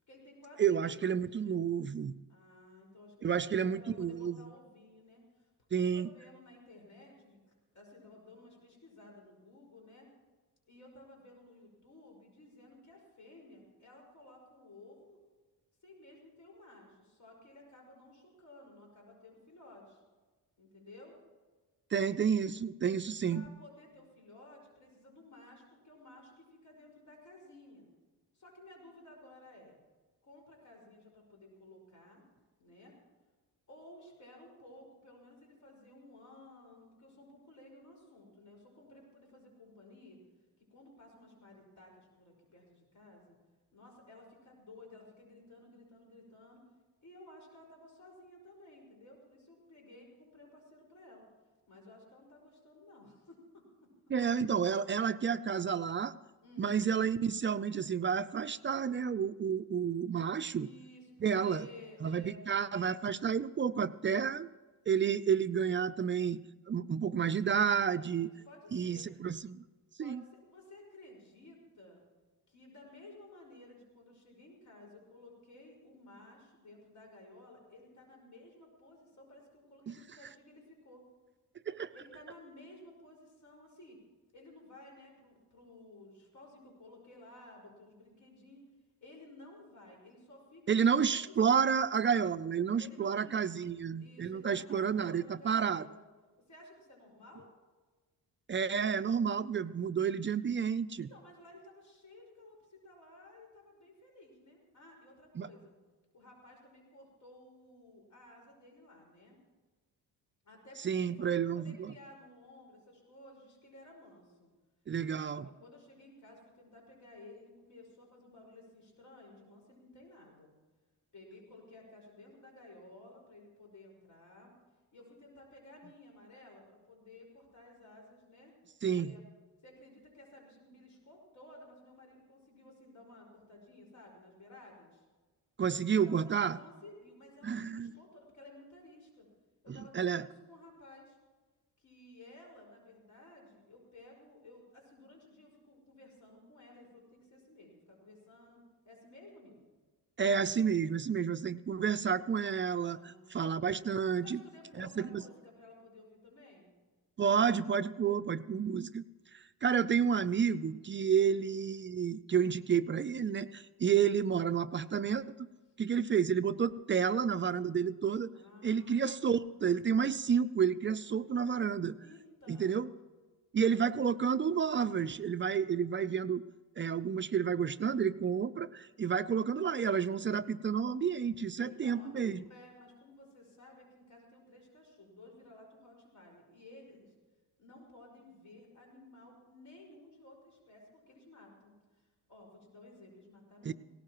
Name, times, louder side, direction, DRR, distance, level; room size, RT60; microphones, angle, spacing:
voice 1, 0.1-1.0 2.3-10.1 10.7-15.2 15.8-20.0 20.6-21.1 23.3-27.9 28.3-29.8 30.2-32.2 32.6-32.9 33.7-40.2 40.7-43.3 43.7-46.6 47.0-51.2 51.7-53.7 54.1-54.2 56.4-56.8 60.6-62.5 67.9-69.1 70.0-72.0 72.5-81.0 81.9-84.0 84.3-88.6 89.0-91.9 92.8-96.0 96.5-97.5 101.0-105.7 106.1-109.4 110.4-114.5 115.3-120.5 121.1-124.5 124.9-128.5 128.9-129.2 129.6-135.0 135.7-139.3 139.6-141.2 141.8-149.7 152.9-153.6 154.2-156.7 161.1-161.5 168.3-169.6 172.0-172.8 181.6-187.1 187.6-193.7, left 2 dB, 50° left, 0 dB, 5.4 m, -55 dB
voice 2, 0.6-2.1 3.2-4.4 5.7-6.1 21.9-23.5 54.1-56.1 56.6-60.7 61.2-61.7 62.0-64.5 64.9-68.3 68.7-69.6 70.0-70.2 79.9-80.0 81.7-81.9 90.7-95.8 98.5-101.1 105.4-105.5 110.8-111.9 114.9-115.5 128.8-129.1 135.6-136.6 137.4-137.9 139.7-140.3 150.2-154.4 154.8-155.2 157.2-159.0 159.6-165.2 165.8-168.3 168.6-172.0 172.5-172.9 173.5-176.4 176.8-182.4 193.6-193.7, right 7 dB, 30° right, 13 dB, 0.4 m, -30 dB
19.0 x 18.0 x 3.0 m, 1.3 s
cardioid pair, 130°, 38 cm